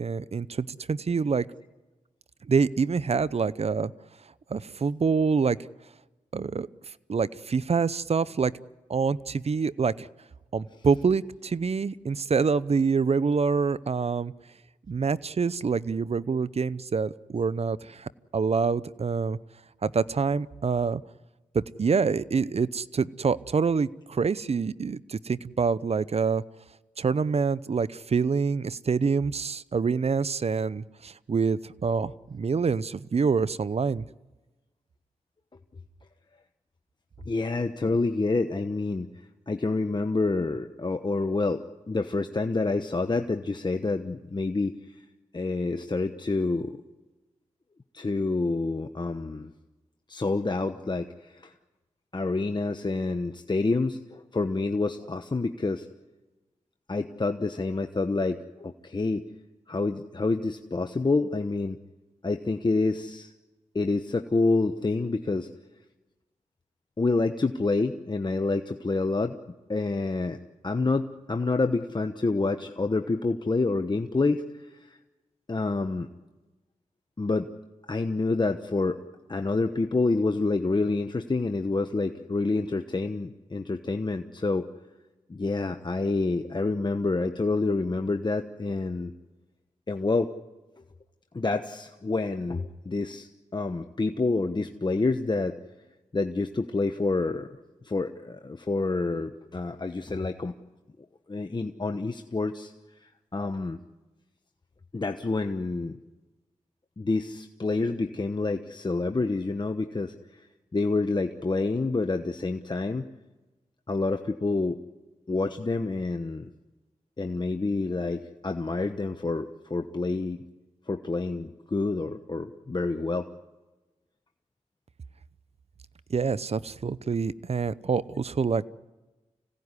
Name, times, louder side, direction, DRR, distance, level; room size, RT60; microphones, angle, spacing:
voice 1, 0.0-1.4 2.4-3.9 4.5-5.6 6.3-8.5 8.9-10.1 10.5-14.3 14.9-19.4 19.8-21.0 21.5-26.4 27.0-34.1 126.1-128.7, right 5 dB, 50° right, 18 dB, 0.7 m, -26 dB
voice 2, 37.3-45.0 45.3-46.8 47.9-49.5 50.1-51.5 52.1-55.9 56.9-59.2 59.7-61.8 62.2-63.3 63.7-65.5 67.0-69.4 69.7-70.4 70.6-75.0 75.5-76.1 77.2-77.5 77.9-79.0 79.3-84.7 85.3-89.1 89.9-90.3 91.3-95.6 96.1-97.5 97.8-100.6 101.3-102.7 103.0-103.8 104.9-106.0 107.0-110.5 110.7-113.0 113.9-114.8 115.3-116.5 117.2-120.4 120.9-123.3, left 3 dB, 35° left, 7 dB, 1.1 m, -28 dB
26.0 x 17.0 x 9.8 m, 1.2 s
cardioid pair, 50°, 13 cm